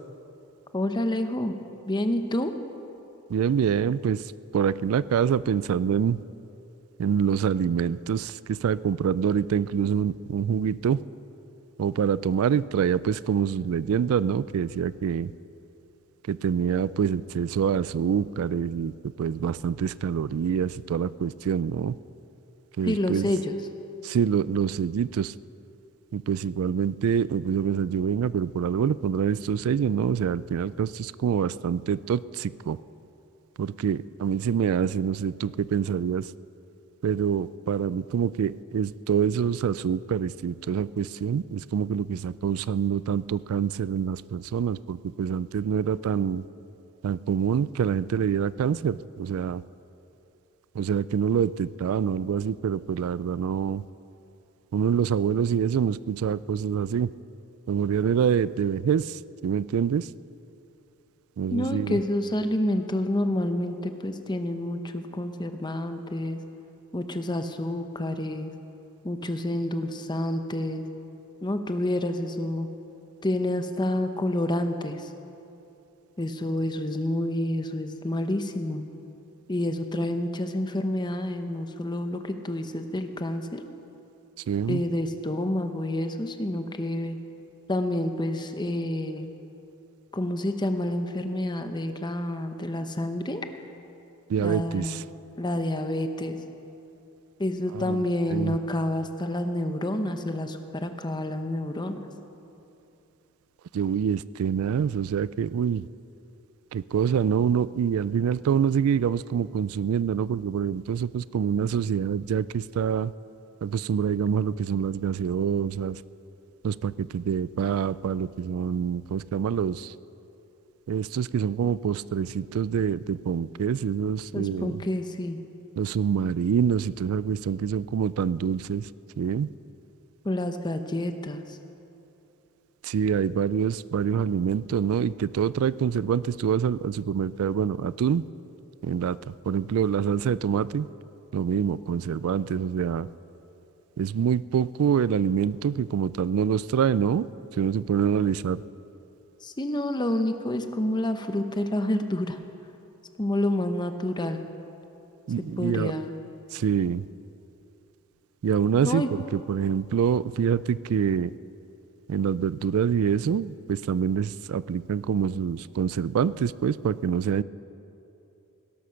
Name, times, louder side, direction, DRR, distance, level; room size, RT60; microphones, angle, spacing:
voice 1, 0.7-1.6 1.9-2.5 22.8-23.5 61.5-66.4 66.9-68.5 69.0-70.8 71.4-72.7 73.2-75.1 76.2-78.9 79.5-83.6 84.7-87.2 87.7-89.3 90.1-93.5 94.4-95.0 95.4-96.4 97.4-102.0 124.3-125.4 130.2-131.4 149.4-152.4 153.2-154.4 155.6-156.1 158.8-159.1, left 1 dB, 20° left, 7 dB, 0.8 m, -28 dB
voice 2, 3.3-6.2 7.0-11.0 11.8-15.3 16.3-21.9 22.8-23.3 24.0-25.3 26.1-32.8 33.6-36.3 37.0-46.4 47.0-49.6 50.7-53.8 54.7-57.1 57.7-60.1 61.4-62.0 84.5-84.8 94.3-95.0 97.7-98.0 98.3-98.5 103.7-105.9 106.7-113.1 113.6-116.0 116.6-119.9 120.9-124.8 125.8-128.9 129.2-129.5 132.8-138.3 138.8-140.9 141.3-143.1 144.0-147.3 147.5-148.6 155.3-155.9 156.5-157.1 158.4-161.3 162.1-167.4, right 7 dB, 75° right, 18 dB, 0.3 m, -26 dB
17.5 x 12.5 x 5.8 m, 2.9 s
head